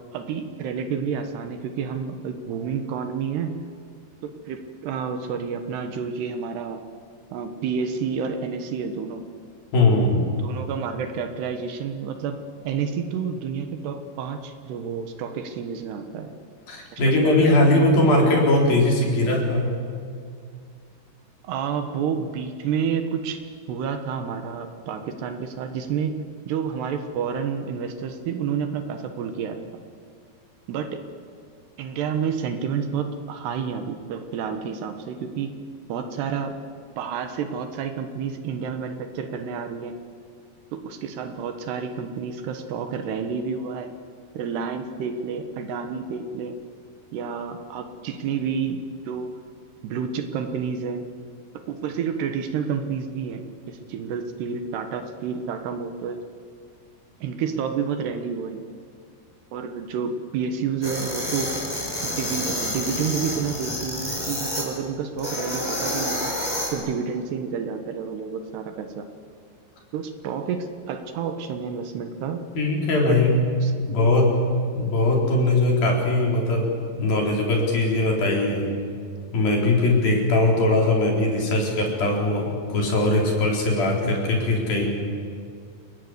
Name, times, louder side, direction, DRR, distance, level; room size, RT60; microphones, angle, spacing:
voice 1, 0.1-3.5 4.2-6.8 7.3-9.2 10.4-12.4 12.6-16.3 16.9-17.3 17.6-17.7 21.4-23.4 23.7-26.1 26.5-29.6 30.7-31.0 31.8-35.5 35.9-36.5 37.0-40.0 40.7-43.9 44.3-46.6 47.1-48.8 49.1-49.3 49.8-51.1 51.7-56.2 57.2-58.6 59.5-61.5 62.0-66.3 66.7-69.0 69.9-72.4 73.1-73.2 73.6-74.1, right 6 dB, 80° right, 7 dB, 3.4 m, -29 dB
voice 2, 9.7-10.3 16.7-19.7 72.5-73.5 73.8-74.3 74.7-76.7 76.9-78.7 79.3-84.8, left 2 dB, 60° left, -1 dB, 5.8 m, -20 dB
sound 1, 60.8-64.6 65.2-66.7, left 1 dB, 10° left, 4.7 m, -29 dB
28.5 x 20.5 x 8.1 m, 2.2 s
omnidirectional pair, 4.8 m